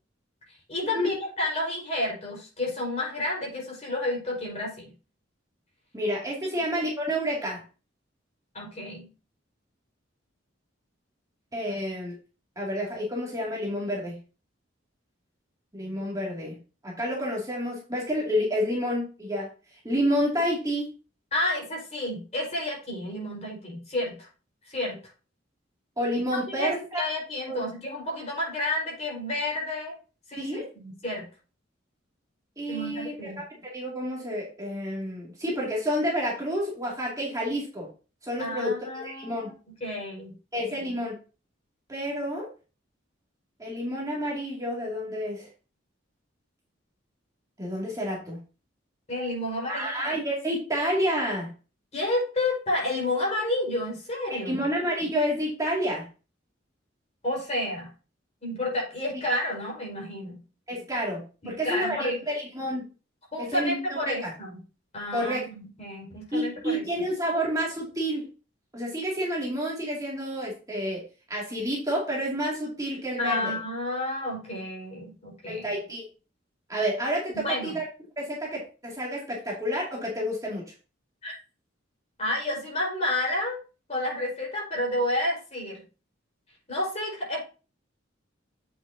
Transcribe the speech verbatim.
Y también están los injertos, que son más grandes, que eso sí los he visto aquí en Brasil. Mira, este se llama Liponeureca. Ok. Eh, a ver, deja, ¿y cómo se llama el limón verde? Limón verde. Acá lo conocemos. ¿Ves que es limón y ya? Limón Tahití. Ah, ese sí. Ese de aquí, el limón Tahití. Cierto, cierto. O limón no, persa. Que hay aquí entonces, que es un poquito más grande, que es verde. Sí, sí, sí, cierto. Y déjame te digo cómo se... Eh, sí, porque son de Veracruz, Oaxaca y Jalisco. Son los ah, productores de limón. Okay. Es el limón. Pero el limón amarillo, ¿de dónde es? ¿De dónde será tú? El limón amarillo. ¡Ay, es de Italia! ¿Qué es este? ¿El limón amarillo? ¿En serio? El limón amarillo es de Italia. O sea, importa. Y es caro, ¿no? Me imagino. Es caro, porque es, es una variedad de limón. Justamente por eso. Ah, correcto. Okay. Justamente y, por y eso. Tiene un sabor más sutil. O sea, sigue siendo limón, sigue siendo este acidito, pero es más sutil que el verde. Ah, ok. okay. El Tahití. A ver, ahora te toca bueno. a ti dar una receta que te salga espectacular o que te guste mucho. Ah, yo soy más mala con las recetas, pero te voy a decir. No sé,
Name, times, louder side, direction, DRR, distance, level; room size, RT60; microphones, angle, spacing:
voice 1, 0.7-4.9 6.4-6.5 8.5-9.1 21.3-24.3 24.7-25.0 26.6-29.9 30.3-31.3 32.7-33.4 38.4-39.5 39.8-40.3 40.7-40.8 49.1-50.1 51.9-54.6 57.2-57.9 58.4-60.4 61.4-62.2 63.3-64.6 64.9-66.8 73.2-75.7 77.4-77.8 81.2-81.4 82.2-83.6 83.9-85.8 86.7-87.4, left 1 dB, 35° left, -3 dB, 4.8 m, -30 dB
voice 2, 5.9-7.6 11.5-12.1 12.6-14.2 15.7-16.5 16.8-19.5 19.8-20.9 26.0-27.0 27.5-27.7 30.4-30.7 32.6-37.9 38.2-39.5 40.5-41.1 41.9-42.5 43.6-45.5 47.6-48.4 49.7-51.5 54.3-56.1 60.7-62.9 63.4-64.3 65.1-65.5 66.3-68.3 68.7-71.0 71.3-73.6 75.5-76.0 76.7-77.9 78.2-80.7, equal, 20° right, -4 dB, 2.4 m, -29 dB
8.1 x 6.8 x 2.8 m, 0.34 s
head